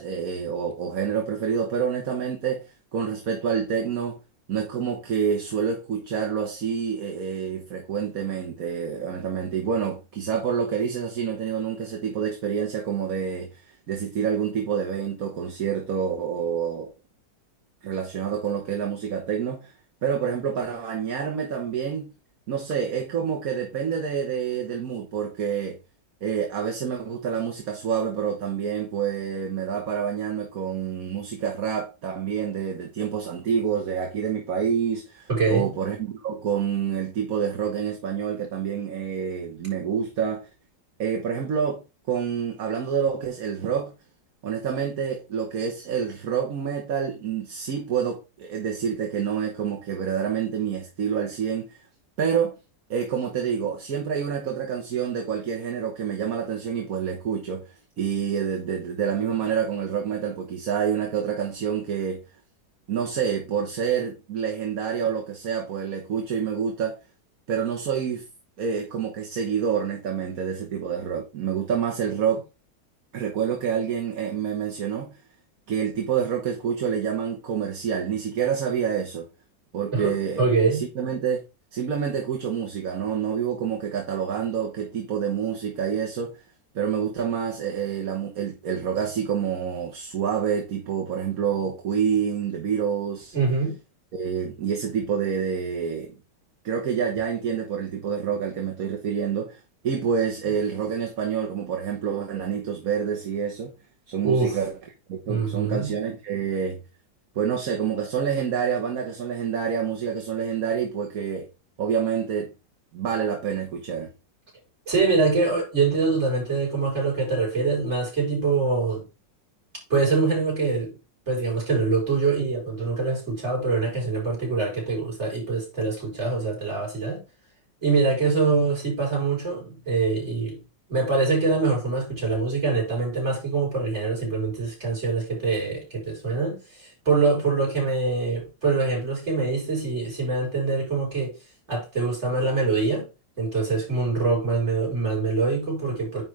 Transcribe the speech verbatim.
eh, o, o género preferido, pero honestamente con respecto al techno, no es como que suelo escucharlo así eh, eh, frecuentemente, honestamente. Y bueno, quizá por lo que dices así, no he tenido nunca ese tipo de experiencia como de, de asistir a algún tipo de evento, concierto o relacionado con lo que es la música techno. Pero por ejemplo, para bañarme también, no sé, es como que depende de, de- del mood, porque eh, a veces me gusta la música suave, pero también pues me da para bañarme con música rap también de, de tiempos antiguos, de aquí de mi país, Ok, o por ejemplo con el tipo de rock en español que también eh, me gusta. Eh, por ejemplo, con, hablando de lo que es el rock, honestamente, lo que es el rock metal, mm, sí puedo eh, decirte que no es como que verdaderamente mi estilo al cien, pero eh, como te digo, siempre hay una que otra canción de cualquier género que me llama la atención y pues la escucho. Y de, de- de la misma manera con el rock metal, pues quizá hay una que otra canción que no sé, por ser legendaria o lo que sea, pues la escucho y me gusta, pero no soy eh, como que seguidor, honestamente, de ese tipo de rock. Me gusta más el rock. Recuerdo que alguien eh, me mencionó que el tipo de rock que escucho le llaman comercial. Ni siquiera sabía eso, porque eh, ok. simplemente, simplemente escucho música, ¿no? No vivo como que catalogando qué tipo de música y eso, pero me gusta más eh, eh, la mu- el, el rock así como suave, tipo, por ejemplo, Queen, The Beatles, Ujú. eh, y ese tipo de, de- Creo que ya, ya entiendes por el tipo de rock al que me estoy refiriendo. Y pues el rock en español, como por ejemplo Enanitos Verdes y eso, son Uf. música, que- son, son Ujú. canciones que, pues no sé, como que son legendarias, bandas que son legendarias, música que son legendarias y pues que obviamente vale la pena escuchar. Sí, mira que oh, yo entiendo totalmente de cómo es a lo que te refieres, más que tipo, puede ser un género que, pues digamos que no es lo tuyo y de pronto nunca lo has escuchado, pero hay una canción en particular que te gusta y pues te la escuchas, o sea, te la vacilas. Y mira que eso sí pasa mucho eh, y me parece que la mejor forma de escuchar la música, netamente más que como por el género, simplemente es canciones que te, que te suenan. Por lo, por lo que me, por los ejemplos que me diste, sí, sí me da a entender como que a ti te gusta más la melodía, entonces como un rock más, melo- más melódico, porque por,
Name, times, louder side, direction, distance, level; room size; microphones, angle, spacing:
voice 1, 0.0-4.2 4.5-16.9 17.8-19.7 20.0-22.1 22.5-25.8 26.2-40.5 41.0-43.9 44.4-51.8 52.2-52.6 52.9-57.7 58.0-62.2 62.9-67.0 67.5-68.2 68.6-72.4 73.1-75.2 75.7-79.3 79.7-81.4 81.7-86.4 86.7-93.4 94.1-96.1 96.6-103.7 104.1-104.7 105.1-106.8 107.3-111.5 111.8-112.5 112.9-114.1, right 7 dB, 55° right, 1.5 m, -27 dB
voice 2, 35.3-35.7 79.9-80.8 93.3-93.8 104.2-104.5 105.3-105.9 114.9-119.0 119.9-121.0 121.3-127.2 127.8-130.6 130.9-141.3 141.7-143.1 143.4-146.2, right 4 dB, 35° right, 4.6 m, -24 dB
9.6 x 3.4 x 4.7 m
omnidirectional pair, 1.9 m